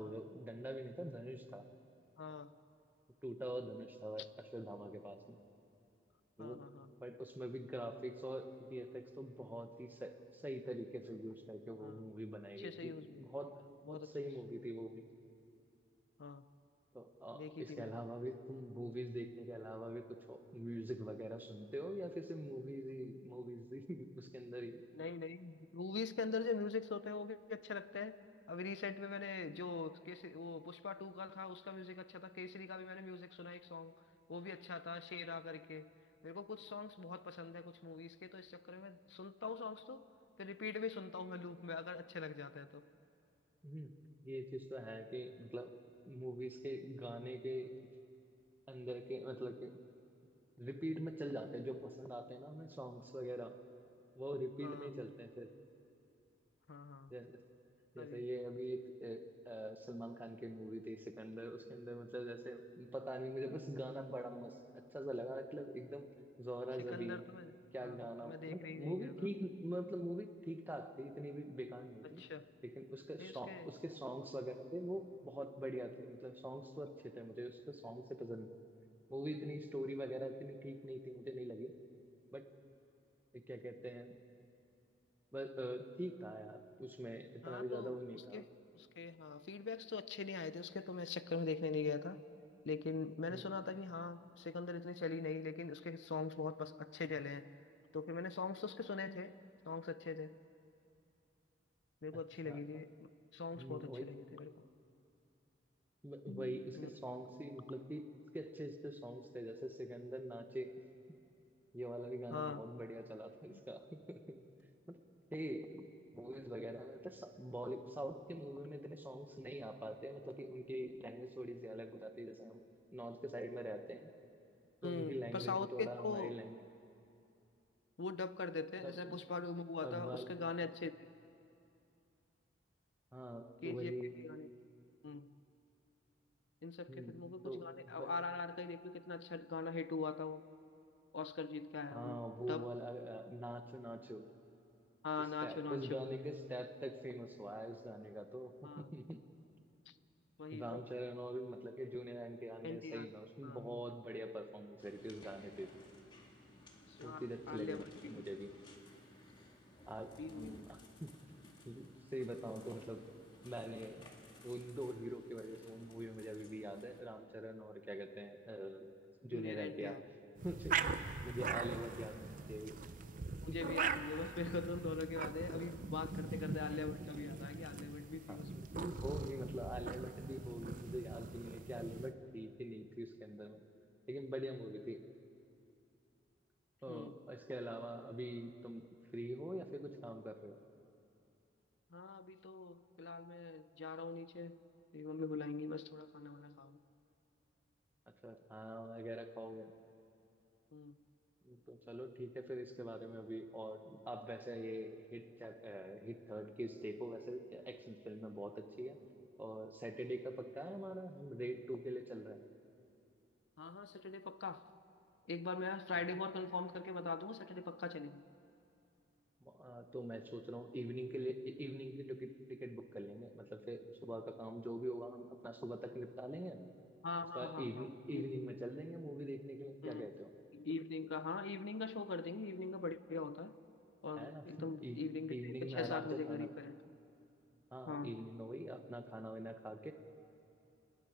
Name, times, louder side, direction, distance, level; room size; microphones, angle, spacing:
voice 1, 0.0-1.6 3.2-5.4 6.4-6.6 7.0-13.6 13.9-15.0 16.9-24.8 43.6-43.9 44.2-45.7 46.1-47.7 48.7-49.7 50.6-53.6 54.2-55.6 57.1-57.4 57.9-64.6 64.9-66.1 66.4-67.3 67.7-72.2 72.6-78.5 79.1-81.7 82.3-82.5 83.3-84.2 85.3-88.4 93.3-93.5 102.4-102.8 103.6-104.1 106.0-110.8 111.7-114.4 114.9-115.0 115.3-115.9 116.1-122.7 122.9-124.1 124.8-126.6 128.8-129.2 129.8-130.4 133.1-134.2 136.9-138.1 141.9-144.3 145.4-149.2 150.5-155.8 157.0-158.5 159.9-161.1 161.6-163.1 163.4-164.1 164.4-168.9 169.2-170.0 170.4-170.9 171.2-172.8 173.5-173.7 175.5-175.6 178.3-183.6 184.1-185.1 186.8-188.9 189.1-190.6 198.1-199.7 201.4-209.0 209.4-212.5 219.4-226.7 227.3-230.3 234.2-235.0 235.3-236.5 237.7-239.9, equal, 10° right, 1.0 m, -45 dB
voice 2, 2.2-2.5 6.4-6.9 11.8-12.0 12.6-13.2 13.9-14.1 16.2-16.5 17.3-18.0 24.9-28.2 28.5-34.0 34.3-35.9 36.2-40.1 40.4-42.9 54.6-54.9 56.7-57.1 58.0-58.2 66.9-67.5 67.8-69.3 72.2-72.5 73.2-73.7 87.4-88.4 88.7-92.2 92.6-97.5 97.9-99.4 99.7-100.4 102.0-104.7 106.3-106.9 112.3-112.6 113.5-113.6 124.8-126.4 128.0-131.1 133.6-133.9 134.2-134.5 135.0-135.3 136.6-140.5 141.1-142.7 145.0-146.1 148.6-148.9 149.9-150.0 150.4-150.8 152.6-153.1 153.4-153.7 156.9-158.3 160.2-160.6 169.3-170.0 173.4-178.7 186.9-187.2 191.9-194.6 194.9-196.8 200.7-201.0 213.6-214.7 215.3-218.2 227.0-228.5 229.8-230.1 230.5-233.6 234.0-236.8 237.9-238.2, left 4 dB, 80° left, 0.6 m, -43 dB
sound 1, 154.8-167.0, left 1 dB, 30° left, 2.1 m, -60 dB
sound 2, 170.4-182.1, right 5 dB, 50° right, 0.7 m, -42 dB
29.5 x 20.0 x 4.9 m
head